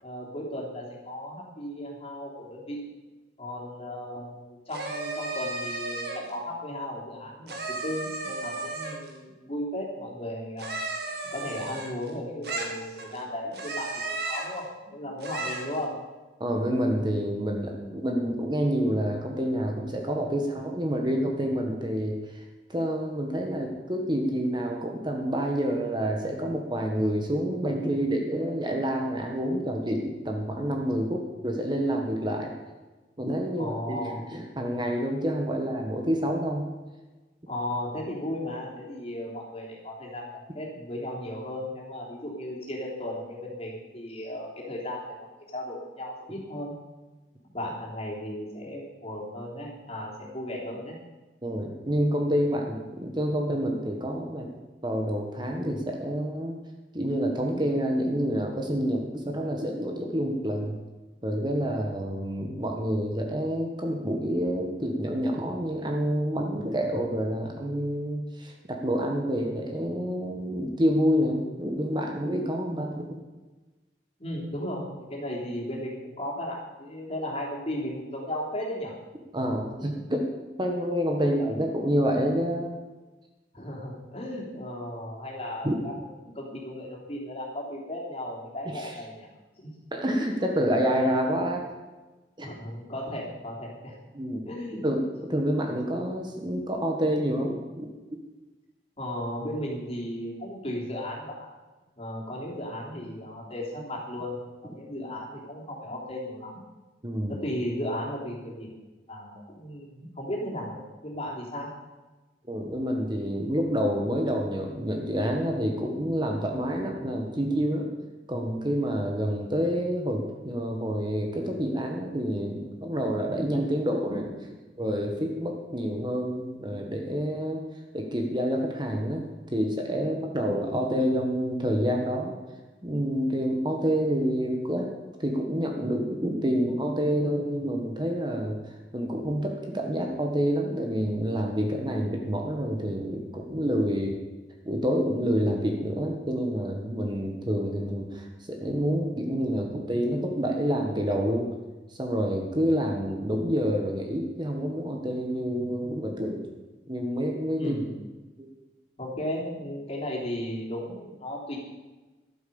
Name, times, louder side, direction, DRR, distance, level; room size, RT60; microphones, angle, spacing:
voice 1, 0.0-2.8 3.4-10.7 11.3-16.0 17.8-17.9 33.6-34.2 37.5-40.3 40.5-45.3 45.5-46.7 47.5-50.9 74.2-78.9 79.8-80.1 81.2-81.3 83.5-85.9 86.2-89.3 89.6-89.7 92.4-93.9 94.4-94.8 99.0-101.5 102.0-104.3 104.6-106.6 107.3-108.7 109.1-111.7 157.5-158.0 159.0-161.6, left 1 dB, 35° left, -3 dB, 3.4 m, -35 dB
sound 1, 4.7-6.3 7.5-9.1 10.6-12.1 12.4-13.2 13.5-14.6 15.2-15.8, right 2 dB, 60° right, 2.1 m, -34 dB
voice 2, 16.4-22.4 22.7-32.5 33.2-34.0 34.3-36.7 51.4-54.5 54.8-56.6 56.9-60.8 61.2-73.0 79.3-80.3 80.6-82.7 85.6-85.7 88.7-89.0 89.9-91.6 92.4-92.5 94.1-94.4 94.8-97.9 107.0-107.4 112.4-117.9 118.3-124.4 124.8-127.6 127.9-132.3 132.8-134.9 135.2-138.6 138.9-144.2 144.6-151.5 151.9-156.4 156.9-157.7, equal, 25° right, 2 dB, 1.4 m, -28 dB
12.0 x 9.3 x 7.0 m, 1.2 s
head